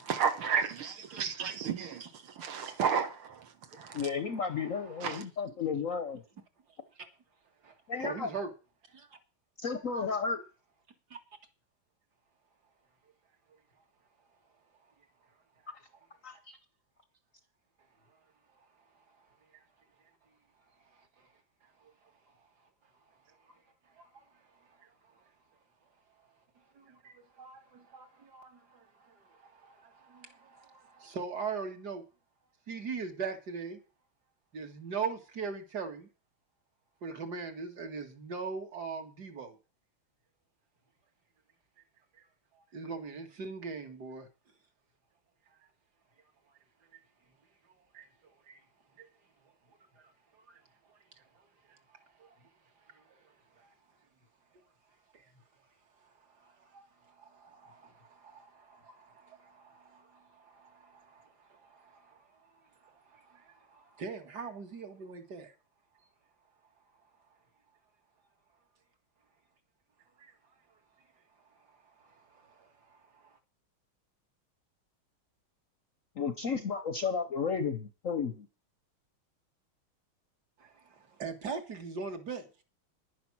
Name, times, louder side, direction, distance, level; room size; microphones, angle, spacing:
voice 1, 0.1-2.1 2.4-3.4 3.7-3.9 5.0-5.2, right 6 dB, 85° right, 2.3 m, -32 dB
voice 2, 2.4-2.8 3.8-5.2 7.0-7.1 7.6-7.7 8.0-8.5 8.9-9.2 11.1-11.2 21.2-21.3 21.8-21.9 23.3-23.4 24.0-24.2 24.8-25.2 26.7-32.0 32.7-33.8 34.5-36.1 37.0-39.6 42.1-42.2 42.7-44.3 47.9-48.0 48.5-48.6 49.0-49.1 49.9-50.0 50.4-50.6 51.7-51.8 52.2-52.5 52.9-53.7 55.1-55.3 56.4-62.5 62.8-65.5 70.2-70.3 71.7-73.4 80.6-82.5, right 5 dB, 50° right, 2.2 m, -42 dB
voice 3, 3.9-6.2 7.9-8.3 9.6-10.4 16.2-16.6 76.2-78.5, left 5 dB, 55° left, 0.9 m, -33 dB
10.5 x 10.0 x 6.1 m
omnidirectional pair, 2.3 m